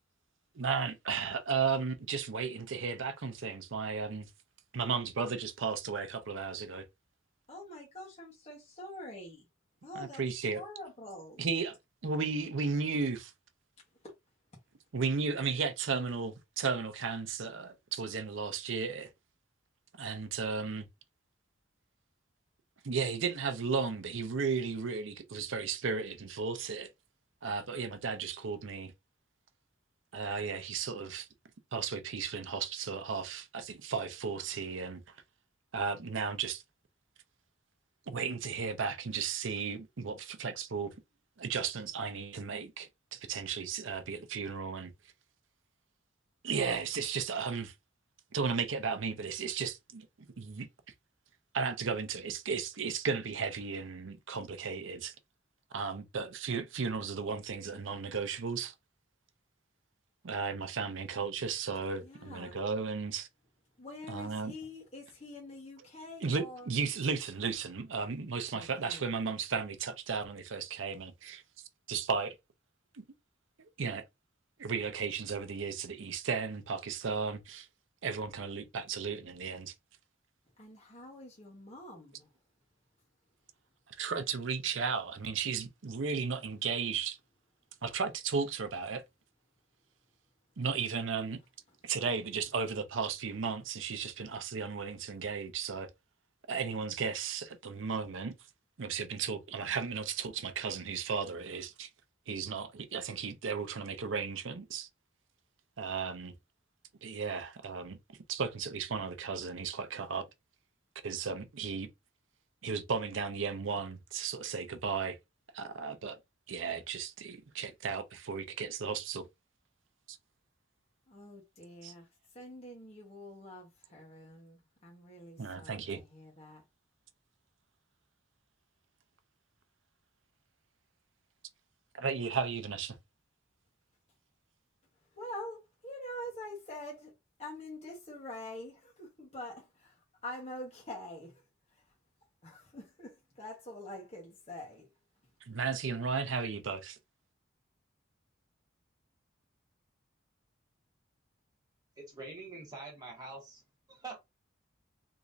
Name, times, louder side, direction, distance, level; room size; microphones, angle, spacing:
voice 1, 0.5-4.3 4.7-6.9 9.9-10.6 11.4-13.3 14.9-19.1 20.0-20.9 22.8-26.9 27.4-28.9 30.1-31.3 31.7-35.0 35.7-36.6 38.1-40.9 41.4-44.9 46.4-47.7 48.3-50.1 50.4-50.7 51.5-55.1 55.7-58.7 60.2-63.3 64.1-64.5 66.2-71.4 71.9-72.4 72.9-73.0 73.8-74.0 74.6-77.7 78.0-79.7 84.0-87.2 87.8-89.0 90.6-91.4 91.8-95.9 96.5-98.3 98.8-101.9 102.3-104.9 105.8-106.3 107.0-108.0 108.3-110.3 111.0-111.9 112.6-115.2 115.5-116.2 116.5-119.3 120.1-120.2 121.8-121.9 125.4-126.0 131.9-133.0 145.5-147.0, right 5 dB, 85° right, 0.6 m, -35 dB
voice 2, 7.5-9.5 9.8-10.2 10.6-11.4 62.0-62.6 63.8-66.7 68.5-69.0 80.6-82.3 121.1-122.0 122.3-126.6 135.2-137.1 137.4-141.3 142.4-144.9, left 1 dB, 35° left, 1.2 m, -46 dB
voice 3, 152.0-153.6 153.9-154.2, right 3 dB, 20° right, 1.3 m, -45 dB
3.6 x 3.0 x 2.6 m
head